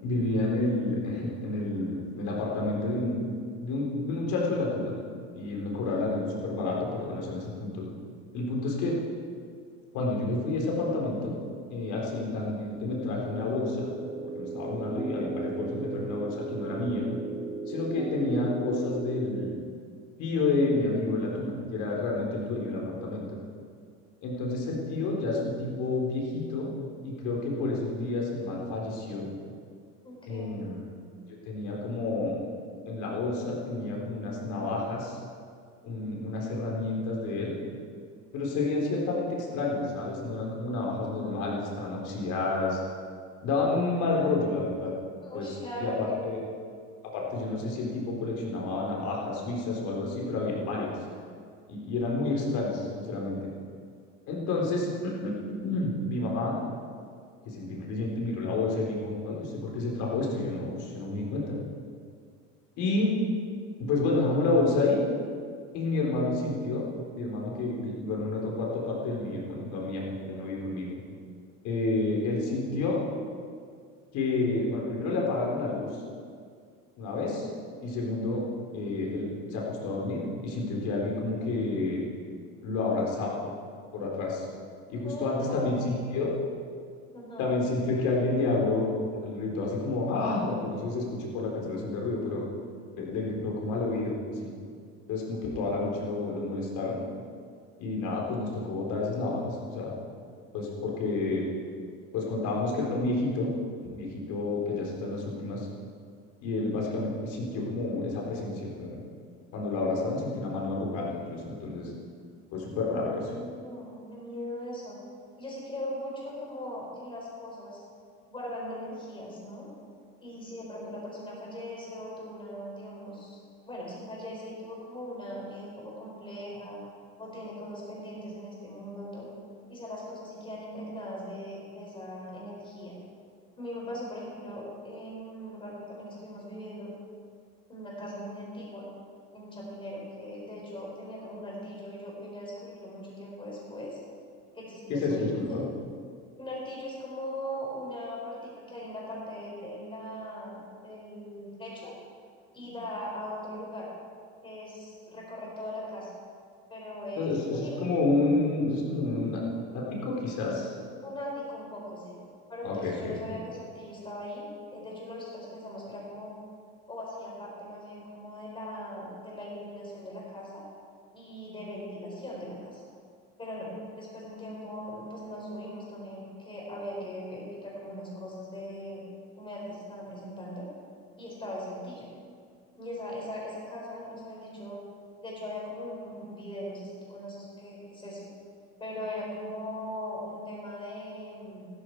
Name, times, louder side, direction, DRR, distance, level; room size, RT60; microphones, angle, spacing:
voice 1, 0.0-3.2 3.6-5.0 5.3-7.9 8.3-9.0 9.9-11.4 11.7-13.9 14.2-17.1 17.7-19.6 20.2-23.4 24.2-26.7 27.0-29.3 30.3-30.8 31.4-32.4 32.9-35.2 35.8-37.6 38.3-42.8 43.4-44.9 45.3-46.4 47.0-51.0 51.7-53.5 54.3-55.3 55.6-56.6 57.4-61.6 62.8-63.1 63.8-65.0 65.7-66.8 67.2-71.0 71.6-73.0 74.1-76.0 77.0-77.5 77.8-78.4 78.7-82.0 82.6-83.4 83.9-84.5 84.9-86.3 87.4-92.4 93.0-94.1 94.4-94.5 95.1-97.0 97.8-99.9 100.5-101.5 102.1-103.5 103.9-105.7 106.4-109.0 109.5-111.9 112.5-113.3 144.9-145.6 157.2-159.4 159.7-160.7 162.6-163.2, left 3 dB, 60° left, -2 dB, 4.1 m, -30 dB
sound 1, 13.0-19.6, right 3 dB, 10° right, 0.7 m, -36 dB
voice 2, 30.0-30.7 45.2-46.4 85.0-86.2 87.1-87.5 112.9-115.0 115.4-117.8 118.3-119.7 120.2-123.4 123.6-126.8 127.2-129.3 129.7-133.0 133.6-136.9 137.7-138.9 139.3-144.0 144.5-145.6 146.4-151.9 152.5-153.9 154.4-156.1 156.7-157.8 161.0-162.2 162.5-166.3 166.9-170.6 171.1-172.8 173.4-179.0 179.4-180.7 181.1-182.1 182.8-184.8 185.2-188.2 188.8-191.7, left 1 dB, 15° left, -4 dB, 4.7 m, -40 dB
15.0 x 13.5 x 4.7 m, 2.1 s
cardioid pair, 155°, 33 cm